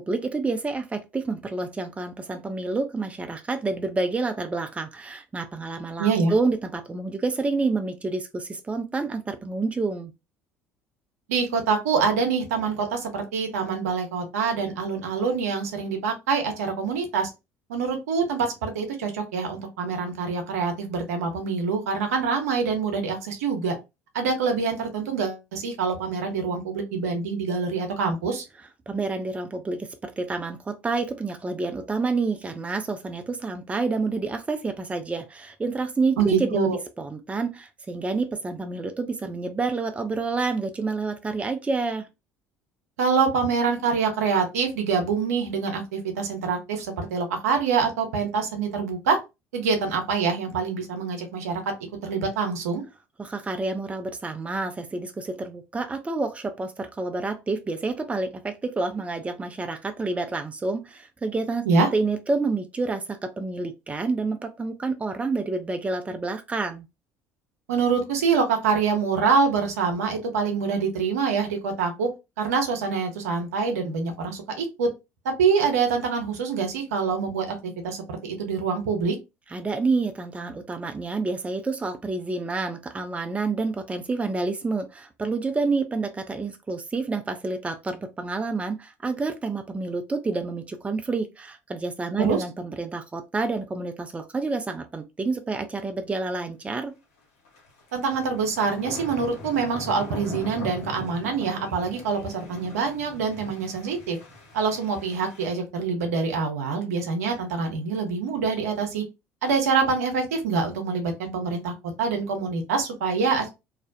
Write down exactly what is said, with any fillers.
Publik itu biasanya efektif memperluas jangkauan pesan pemilu ke masyarakat dari berbagai latar belakang. Nah, pengalaman Iya ya. langsung di tempat umum juga sering nih memicu diskusi spontan antar pengunjung. Di kotaku ada nih taman kota seperti Taman Balai Kota dan alun-alun yang sering dipakai acara komunitas. Menurutku tempat seperti itu cocok ya untuk pameran karya kreatif bertema pemilu karena kan ramai dan mudah diakses juga. Ada kelebihan tertentu nggak sih kalau pameran di ruang publik dibanding di galeri atau kampus? Pameran di ruang publik seperti taman kota itu punya kelebihan utama nih, karena suasananya tuh santai dan mudah diakses siapa saja. Interaksinya Oh juga jadi gitu. lebih spontan, sehingga nih pesan pemilu itu bisa menyebar lewat obrolan, gak cuma lewat karya aja. Kalau pameran karya kreatif digabung nih dengan aktivitas interaktif seperti lokakarya atau pentas seni terbuka, kegiatan apa ya yang paling bisa mengajak masyarakat ikut terlibat langsung? Lokakarya mural bersama, sesi diskusi terbuka, atau workshop poster kolaboratif biasanya itu paling efektif loh mengajak masyarakat terlibat langsung. Kegiatan Ya, seperti ini tuh memicu rasa kepemilikan dan mempertemukan orang dari berbagai latar belakang. menurutku sih lokakarya mural bersama itu paling mudah diterima ya di kotaku karena suasananya itu santai dan banyak orang suka ikut. Tapi ada tantangan khusus nggak sih kalau membuat aktivitas seperti itu di ruang publik? Ada nih tantangan utamanya biasanya itu soal perizinan, keamanan, dan potensi vandalisme. Perlu juga nih pendekatan inklusif dan fasilitator berpengalaman agar tema pemilu tuh tidak memicu konflik. Kerjasama Terus, dengan pemerintah kota dan komunitas lokal juga sangat penting supaya acaranya berjalan lancar. tantangan terbesarnya sih menurutku memang soal perizinan dan keamanan ya, apalagi kalau pesertanya banyak dan temanya sensitif. Kalau semua pihak diajak terlibat dari awal, biasanya tantangan ini lebih mudah diatasi. Ada cara paling efektif nggak untuk melibatkan pemerintah kota dan komunitas supaya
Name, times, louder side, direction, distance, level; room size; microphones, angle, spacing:
voice 1, 0.0-10.1 28.9-42.1 53.2-61.6 61.9-66.9 79.5-96.9, right 3 dB, 15° right, 0.4 m, -28 dB
voice 2, 6.0-6.3 11.3-17.3 17.7-23.8 24.1-28.4 36.2-36.8 43.0-49.2 49.5-51.6 52.0-52.8 61.7-61.9 67.7-72.1 72.4-74.9 75.2-79.2 92.2-92.4 97.9-104.2 104.5-109.0 109.4-111.7 112.0-113.5, right 5 dB, 75° right, 0.6 m, -25 dB
sound 1, 97.4-105.4, left 1 dB, 70° left, 0.9 m, -40 dB
2.4 x 2.0 x 2.6 m
figure-of-eight pair, 60°, 8 cm